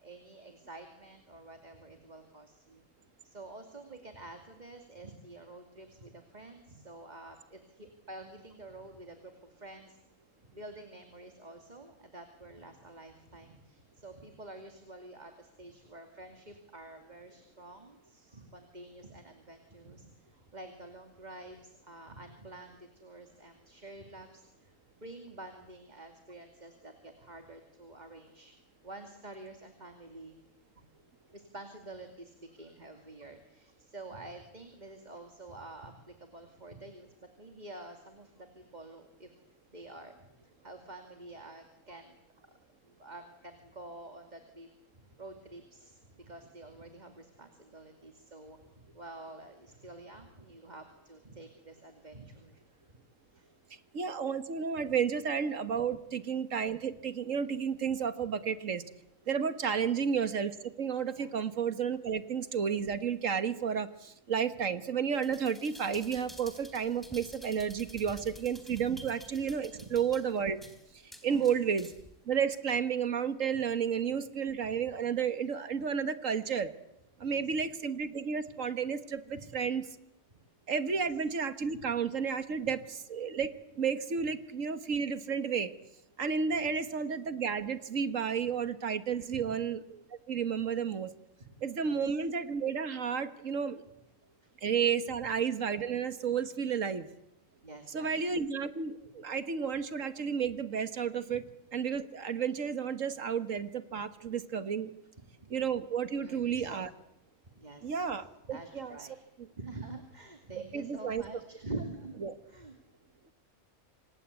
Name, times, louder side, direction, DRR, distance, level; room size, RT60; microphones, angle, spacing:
voice 1, 0.0-2.8 3.2-10.0 10.5-28.5 28.8-30.4 31.3-39.3 39.7-40.3 40.6-42.1 42.8-44.7 44.9-52.6 53.3-53.5 55.7-55.8 58.2-58.3 59.7-59.9 61.1-61.4 67.9-68.2 68.9-69.1 69.7-70.0 71.3-71.5 74.6-74.7 77.2-77.6 79.3-79.5 80.9-81.0 81.7-81.9 82.6-82.7 86.7-86.9 89.3-89.4 91.4-91.5 91.8-92.1 94.4-94.5 95.1-95.3 97.6-98.1 101.3-101.4 105.4-105.5 106.2-106.8 107.5-109.1 109.6-112.8, right 2 dB, 35° right, 5 dB, 2.7 m, -48 dB
voice 2, 53.9-58.8 59.3-70.6 71.2-71.9 72.3-76.7 77.2-79.8 80.7-85.7 86.2-91.1 91.6-93.8 94.6-97.1 97.9-101.4 101.7-104.9 105.5-106.9 107.8-109.0 110.7-111.2 112.2-112.3, right 6 dB, 75° right, 11 dB, 1.8 m, -32 dB
sound 1, 65.1-72.1 72.6-72.7, equal, ahead, 4.0 m, -51 dB
27.0 x 26.0 x 8.3 m, 0.81 s
omnidirectional pair, 1.4 m